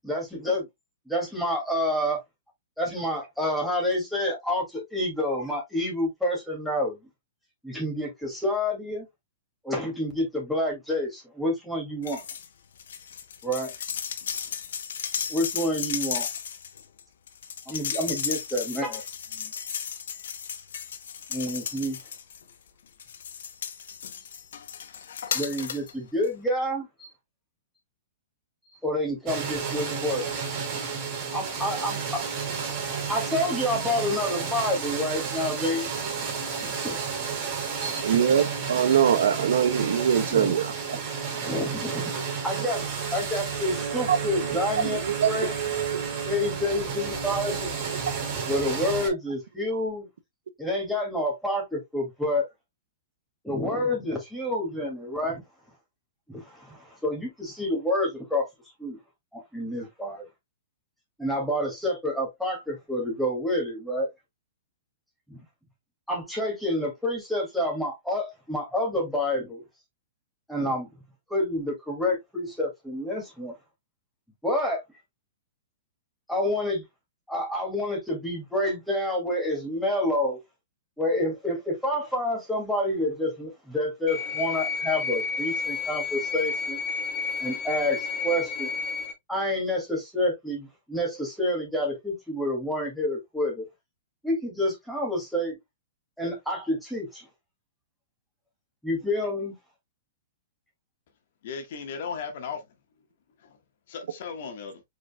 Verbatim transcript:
That's that, that's my uh that's my uh how they say it, alter ego, my evil personality. You can get Casadia or you can get the Black Jason. Which one you want? Right? Which one you want? I'm gonna I'm gonna get that man. Mm-hmm. They can get the good guy or they can come get good work. I I I, I told you I bought another Bible right now, baby. Yeah. Oh no, I, no, you, you didn't tell me. I got, I got this super giant print K J V Bible where the words is huge. It ain't got no apocrypha, but the words is huge in it, right? So you can see the words across the street in this Bible. And I bought a separate apocrypha to go with it, right? I'm taking the precepts out of my uh, my other Bibles, and I'm putting the correct precepts in this one. But I wanted I, I wanted to be break down where it's mellow. Where if, if, if I find somebody that just that just wanna have a decent conversation and ask questions, I ain't necessarily necessarily gotta hit you with a one hitter quitter. We can just conversate and I can teach you. You feel me? Yeah, King, that don't happen often. Shalom, Elder.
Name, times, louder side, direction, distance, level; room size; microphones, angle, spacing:
voice 1, 0.0-0.7 1.1-2.2 2.8-7.0 7.6-9.1 9.6-12.2 13.4-13.7 15.3-16.3 17.7-19.0 19.3-19.5 21.3-22.0 25.3-27.1 28.8-30.2 31.3-32.2 33.1-35.9 36.8-37.0 37.8-38.1 40.3-40.5 41.5-42.1 42.4-45.5 46.2-47.7 48.5-50.1 50.6-52.5 53.4-55.4 56.3-58.5 58.8-59.0 59.3-60.2 61.2-64.1 65.3-65.5 66.1-69.6 70.5-70.9 71.3-73.5 74.4-74.8 76.3-76.8 77.3-80.4 81.0-86.8 87.4-88.7 89.3-93.6 94.2-95.6 96.2-97.3 98.8-99.5, left 1 dB, ahead, 2.3 m, -28 dB
sound 1, 12.0-12.5 12.8-22.5 23.0-25.9 26.2-26.3, left 7 dB, 80° left, 0.8 m, -34 dB
sound 2, 29.3-49.1, right 6 dB, 35° right, 2.6 m, -31 dB
voice 2, 38.0-40.7 44.1-44.2 44.8-45.3, right 8 dB, 85° right, 0.8 m, -22 dB
sound 3, 84.1-89.1, left 5 dB, 35° left, 1.2 m, -31 dB
voice 3, 101.4-102.6 103.9-104.8, left 6 dB, 60° left, 1.4 m, -36 dB
4.9 x 4.6 x 2.2 m
hypercardioid pair, 150°, 0 cm